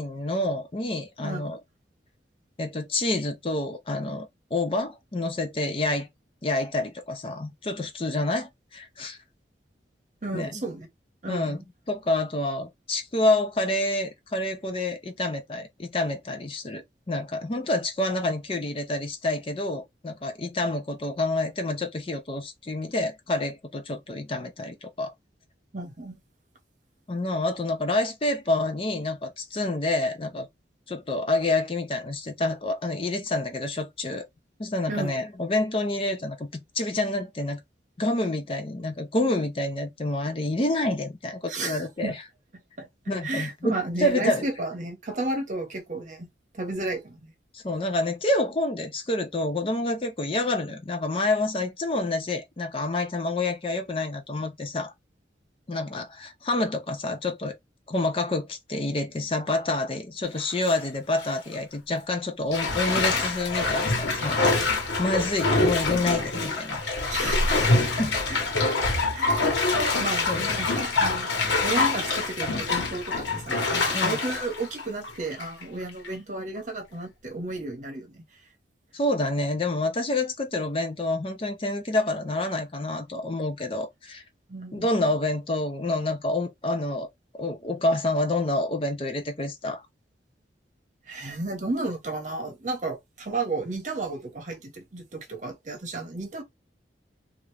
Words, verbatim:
の、に、あうん。の、えっと、チーズと、あの、大葉乗せて焼い、焼いたりとかさ、ちょっと普通じゃない？うん、ね。そうね。うん。うん。とか、あとは、ちくわをカレー、カレー粉で炒めたり、炒めたりする。なんか、本当はちくわの中にキュウリ入れたりしたいけど、なんか、炒むことを考えて、まあちょっと火を通すっていう意味で、カレー粉とちょっと炒めたりとか。うん。かな。あとなんかライスペーパーになんか包んで、なんかちょっと揚げ焼きみたいなのしてた、あの入れてたんだけど、しょっちゅう。そしたらなんうん。かね、お弁当に入れるとなんかびっちびちゃになって、なんかガムみたいに、なんかゴムみたいになって、もうあれ入れないでみたいなこと言われて、なんかぶっまあね、ライちゃべちゃべ。スペーパーはね、固まると結構ね、食べづらいからね。そう、なんかね、手を込んで作ると子供が結構嫌がるのよ。なんか前はさ、いつも同じ、なんか甘い卵焼きは良くないなと思ってさ、なんか、ハムとかさ、ちょっと細かく切って入れてさ、バターで、ちょっと塩味でバターで焼いて、若干ちょっとオム、オムレツ風みたいにしたらさ、まずい、もう入れないで、みたいな。まあそうね。あの、親が作ってくれたお弁当とかってさ、だいぶ大きくなって、あの、親のお弁当ありがたかったなって思えるようになるよね。そうだね。でも私が作ってるお弁当は本当に手抜きだからならないかなとは思うけど、うん。どんなお弁当の、なんかお、あの、お、お母さんはどんなお弁当入れてくれてた？えーどんなのだったかな。なんか、卵、煮卵とか入ってる時とかあって、私、あの、煮卵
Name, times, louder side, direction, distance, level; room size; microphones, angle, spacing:
voice 1, 0.0-1.6 2.6-6.1 6.4-9.2 10.3-10.6 11.3-11.6 11.9-25.1 27.1-30.5 30.9-34.3 34.6-37.6 38.0-42.2 43.1-44.4 47.5-54.9 55.7-57.5 57.9-64.4 65.0-66.8 67.8-68.2 68.6-69.0 70.3-70.5 73.9-74.2 78.9-84.2 84.7-87.1 87.3-89.8, left 2 dB, 30° left, 0.5 m, -28 dB
voice 2, 10.2-10.9 11.2-11.6 25.7-26.2 34.9-35.1 41.5-42.1 42.8-42.9 43.2-46.3 46.5-47.3 67.1-67.5 67.8-67.9 68.3-68.4 69.1-69.4 70.0-78.2 84.5-84.9 91.1-96.4, right 2 dB, 40° right, 1.0 m, -33 dB
Bathtub (filling or washing), 60.3-60.8 61.2-61.3 62.5-75.6 76.0-76.1, left 3 dB, 90° left, 1.1 m, -25 dB
2.9 x 2.5 x 3.3 m
head